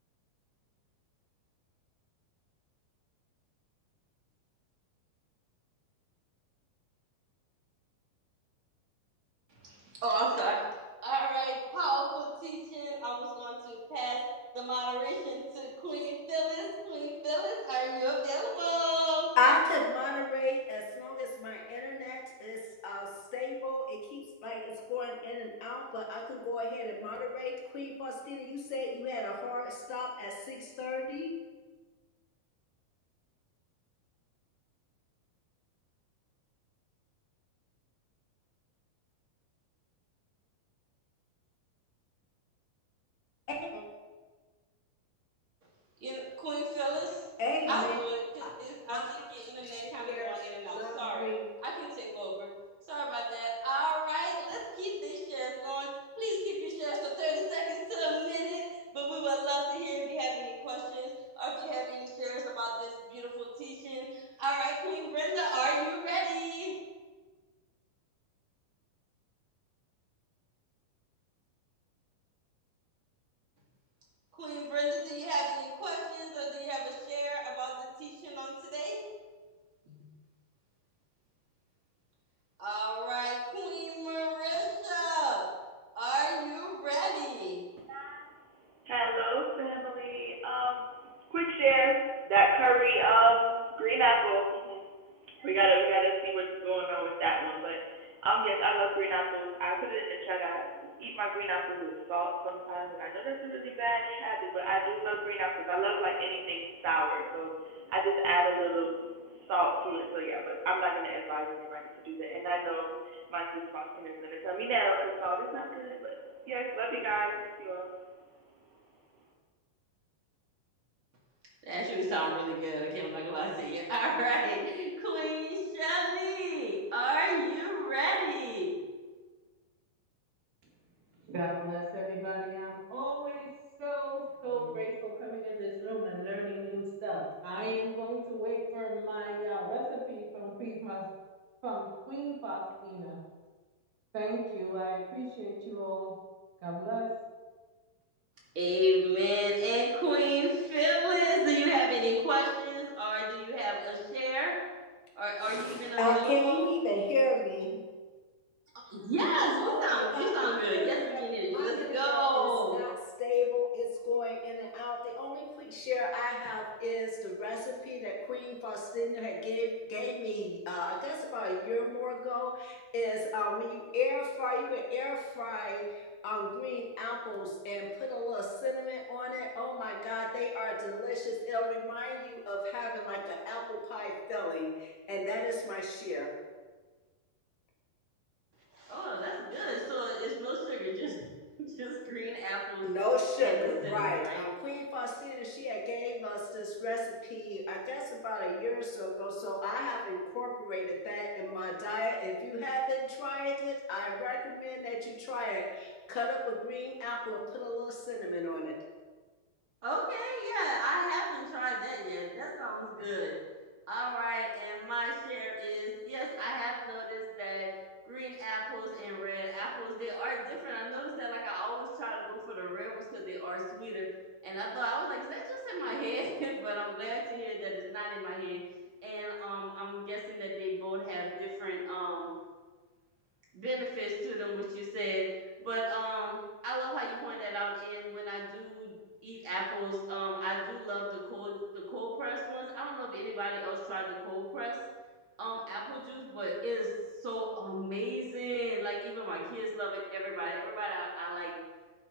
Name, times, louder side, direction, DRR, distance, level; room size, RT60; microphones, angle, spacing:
voice 1, 9.5-10.6 11.0-14.2 14.5-19.3 46.0-47.2 47.7-51.3 51.6-52.5 52.9-55.9 56.2-66.8 74.3-79.0 79.9-80.0 82.6-85.4 85.9-87.6 121.7-128.9 148.5-154.6 155.2-156.7 158.8-162.8 188.7-191.2 191.6-192.9 193.4-194.4 209.8-213.4 213.9-217.7 218.0-224.1 224.4-228.6 229.0-232.3 233.5-235.3 235.6-239.0 239.2-244.8 245.4-246.9 247.2-251.5, right 1 dB, 40° right, -3 dB, 3.0 m, -33 dB
voice 2, 19.4-31.3 43.5-43.8 47.4-48.0 48.4-48.5 48.9-49.0 49.6-50.3 50.7-51.4 155.4-157.8 159.6-161.2 161.5-162.9 163.2-186.3 192.8-208.7, left 2 dB, 65° left, 0 dB, 3.1 m, -34 dB
voice 3, 87.9-88.2 88.9-90.8 91.3-94.8 95.4-107.5 107.9-109.0 109.5-111.8 112.1-112.9 113.3-113.5 113.7-116.2 116.5-117.9, right 2 dB, 65° right, 1 dB, 2.2 m, -30 dB
voice 4, 131.3-133.5 133.8-141.1 141.6-143.2 144.1-146.1 146.6-147.1, right 1 dB, 85° right, -3 dB, 4.4 m, -36 dB
10.5 x 8.5 x 5.3 m, 1.3 s
omnidirectional pair, 4.1 m